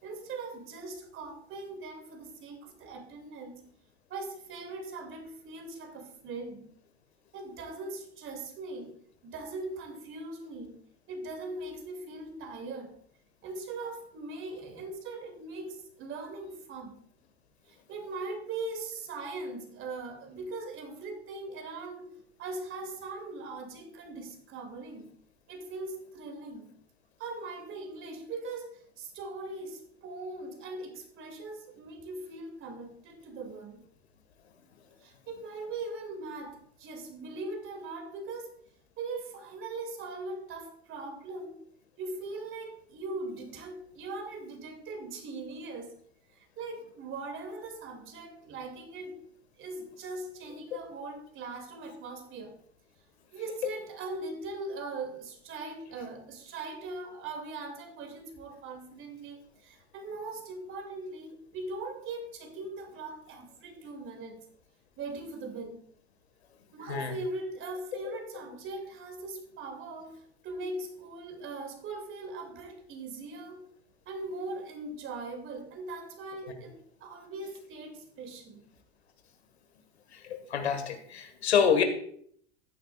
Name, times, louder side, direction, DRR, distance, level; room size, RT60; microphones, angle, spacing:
voice 1, 0.0-3.7 4.1-6.7 7.3-13.0 13.4-17.0 17.7-25.2 25.5-26.8 27.2-33.8 35.0-38.6 39.0-41.6 42.0-46.0 46.3-49.2 49.6-52.6 53.3-64.5 65.0-65.8 66.7-73.6 74.1-78.7, right 3 dB, 40° right, 5 dB, 2.6 m, -40 dB
voice 2, 80.1-81.8, left 7 dB, 85° left, 7 dB, 1.7 m, -27 dB
15.0 x 9.3 x 2.4 m, 0.63 s
hypercardioid pair, 100°, 31 cm